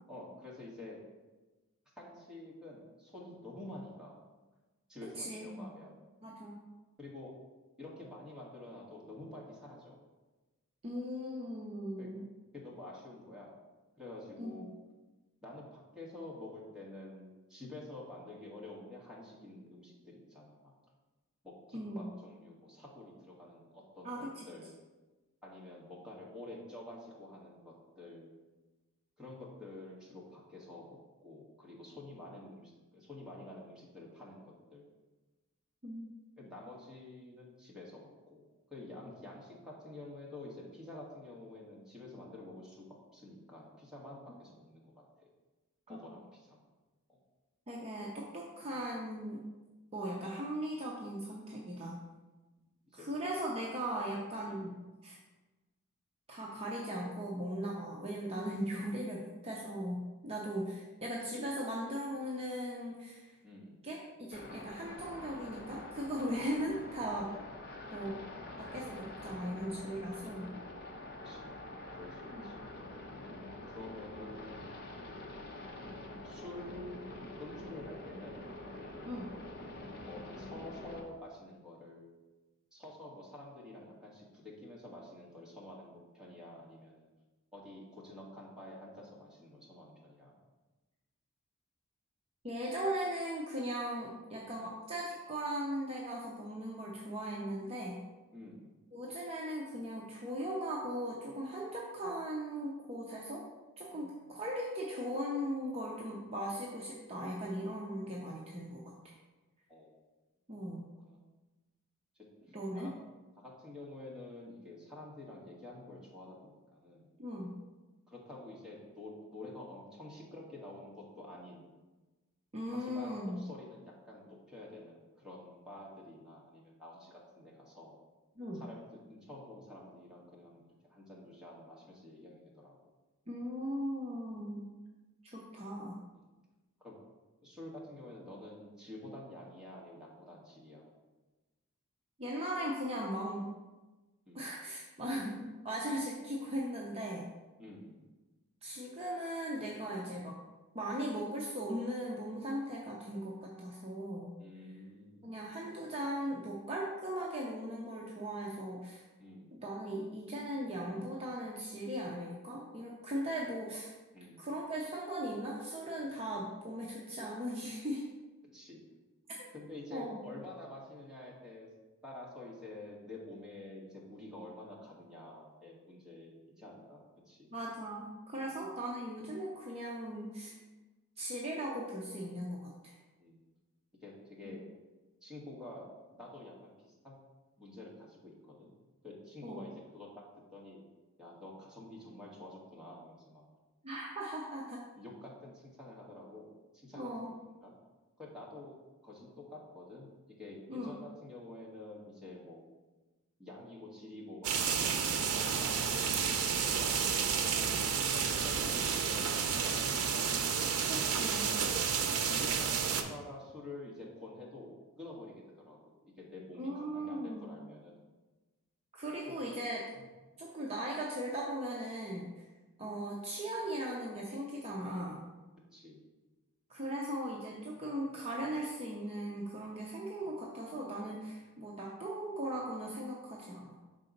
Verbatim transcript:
어, 그래서 이제 한식은 손이 너무 많이 가. 집에서 만들려고 그치. 하면. 맞아. 그리고 이렇게 많이 만들어놔도 너무 빨리 사라져. 그- 음, 그게 너무 아쉬운 거야. 그래가지고 음, 나는 밖에서 먹을 때는 집에서 만들기 어려운 게 한식인 음식들 있잖아. 막, 뭐 김밥 음. 종류, 뭐 사골이 들어가는 어떤 아, 그치, 것들, 그치. 아니면 뭔가를 오래 쪄가지고 하는 것들, 그런 것들 주로 밖에서 먹고, 그리고 손이 많은 음식, 손이 많이 가는 음식들을 파는 것들. 음, 나머지는 집에서 먹고. 그 양, 양식 같은 경우에도 이제 피자 같은 경우에는 집에서 만들어 먹을 수가 없으니까 피자만 밖에서 먹는 것 같아. 버거랑 피자만. 어, 되게 똑똑한, 뭐 약간 합리적인 선택이다. 이제, 그래서 내가 음, 약간 다 가리지 않고 먹나 봐. 왜냐면 나는 요리를 못해서. 나도 약간 집에서 만들어 먹는 음, 게 이제 약간 한정 요리니까 그거 외에는 다 뭐 밖에서 먹자 막 이런 주의라서. 그치. 그럴 수 음. 있지. 그러면은 술, 음주를 할 때는 응. 뭐 서서 마시는 거를 서서 뭐 사람들이랑 약간씩 부대끼면서 마시는 걸 선호하는 거- 편이야? 아니면은 어디 고즈넉한 바에 앉아서 마시는 걸 선호하는 편이야? 예전에는 그냥 약간 왁자지껄한 데 가서 먹는 걸 좋아했는데 음, 요즘에는 그냥 조용하고 조금 한적한 곳에서 조금 퀄리티 좋은 걸 좀 마시고 싶다. 약간 이런 게 많이 드는 것 같아. 어, 어, 그렇구나. 이제 나, 같- 너는? 나 같은 경우에는 이게 사람들이랑 얘기하는 걸 좋아하다 보니까는 응, 그렇다고 이제 노, 노래가 엄청 시끄럽게 나오는 것도 아닌 하지만 음, 목소리는 약간 높여야 되는 그런 바들이나 아니면 라운지 같은 데 가서 응, 사람들, 처음 보는 사람들이랑 그냥 이렇게 한 잔 두 잔 마시면서 얘기하게 되더라고. 음, 좋다. 음. 그럼 술 같은 경우에는 너는 질보단 양이야? 아니면 양보단 질이야? 옛날엔 그냥 막, 음, 막 마셔 시키고 했는데 음, 지금은 내가 이제 막 많이 먹을 수 없는 몸 상태가 된 것 같아서 음, 그냥 한두 잔 뭐 깔끔하게 먹는 걸 좋아해서 음, 나는 이, 이제는 양보다는 질이 아닐까? 이런, 근데 뭐 음. 그런 게 상관이 있나? 술은 다 몸에 좋지 않으니. 그치. 근데 이제 어, 얼마나 마시느냐에 대해 따라서 이제 내 몸에 이제 무리가 얼마나 가느냐의 문제이지 않을까? 그치. 맞아. 그래서 나는 요즘은 그냥 질이라고 볼 수 있는 것 같아. 음. 이게 되게 음. 친구가 나도 약간 비슷한 문제를 가지고 있거든. 그 친구가 어. 이제 그거 딱 듣더니 야, 너 가성비 정말 좋아졌구나 하면서 막 욕 같은 칭찬을 하더라고. 칭찬 같은 어, 욕인가? 그 나도 거진 똑같거든. 이게 예전 응, 같은 경우에는 이제 뭐 양이고 질이고 막 이렇게 그치. 누군가가 술을 이제 권해도 끊어버리게 되더라고. 이게 내 몸이 감당이 안 될 걸 음. 알면은. 그, 그리고 이제 음, 조금 나이가 들다 보면은, 어, 취향이라는 게 생기잖아. 그치. 그래서 이제 조금 가려낼 수 있는 그런 게 생긴 것 같아서 나는 뭐 나쁜 거라고는 생각하지 않아.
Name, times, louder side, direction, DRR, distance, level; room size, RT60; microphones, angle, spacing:
voice 1, 0.1-1.0 2.0-4.1 4.9-6.0 7.0-7.3 7.8-10.0 12.0-12.1 12.5-13.6 14.0-14.7 15.4-20.7 21.4-24.1 24.4-24.7 25.4-28.3 29.2-34.8 36.4-38.4 38.7-45.3 45.9-46.6 47.1-47.2 48.6-48.8 52.9-53.1 53.9-54.1 54.4-54.7 60.3-60.7 63.4-63.8 68.0-68.8 71.2-71.6 71.9-72.7 73.7-74.8 76.2-79.0 80.1-82.2 82.7-87.0 87.5-90.3 94.5-94.7 98.3-98.7 103.9-104.2 109.7-110.0 111.1-111.2 112.2-112.9 113.4-117.1 118.1-121.7 122.7-128.0 128.6-132.7 136.8-137.0 137.4-140.9 144.3-144.4 145.1-145.2 147.6-148.0 150.0-150.2 154.4-155.3 159.2-159.6 164.1-164.5 168.5-168.8 169.5-171.7 172.0-177.5 178.4-178.5 183.2-183.4 184.0-184.6 185.2-187.1 187.6-188.7 189.0-190.1 190.5-190.8 191.2-193.4 194.9-197.7 198.2-198.7 199.0-202.6 203.4-206.2 206.8-206.9 207.3-210.7 211.7-211.8 212.3-218.0 220.0-220.1 225.7-226.0 227.8-227.9, left 2 dB, 5° right, -5 dB, 1.4 m, -49 dB
voice 2, 5.0-5.7 6.2-6.6 10.8-12.2 14.4-14.5 21.7-22.1 24.0-24.4 35.8-36.1 45.9-46.0 47.7-49.4 49.9-51.9 52.9-55.2 56.3-63.3 63.8-67.3 67.9-68.2 68.6-70.6 72.3-72.4 79.0-79.3 92.4-98.0 98.9-103.5 103.8-109.1 110.5-110.8 112.5-112.9 117.2-117.6 122.5-123.4 128.4-128.6 133.3-134.7 135.2-136.0 142.2-143.5 144.3-147.3 148.6-150.4 150.7-154.4 155.2-159.0 159.6-163.9 164.4-168.0 169.3-169.5 169.9-170.2 177.5-180.5 181.2-182.9 184.4-184.5 189.4-189.6 193.8-194.8 197.0-197.3 200.7-200.9 210.9-211.5 216.6-217.5 218.9-219.8 220.4-222.3 222.8-225.2 226.7-233.8, equal, 25° right, -3 dB, 0.7 m, -38 dB
sound 1, 64.3-81.0, left 1 dB, 45° left, 0.8 m, -46 dB
sound 2, 204.4-213.0, right 6 dB, 70° right, 0.6 m, -31 dB
5.5 x 3.9 x 5.2 m, 1.2 s
head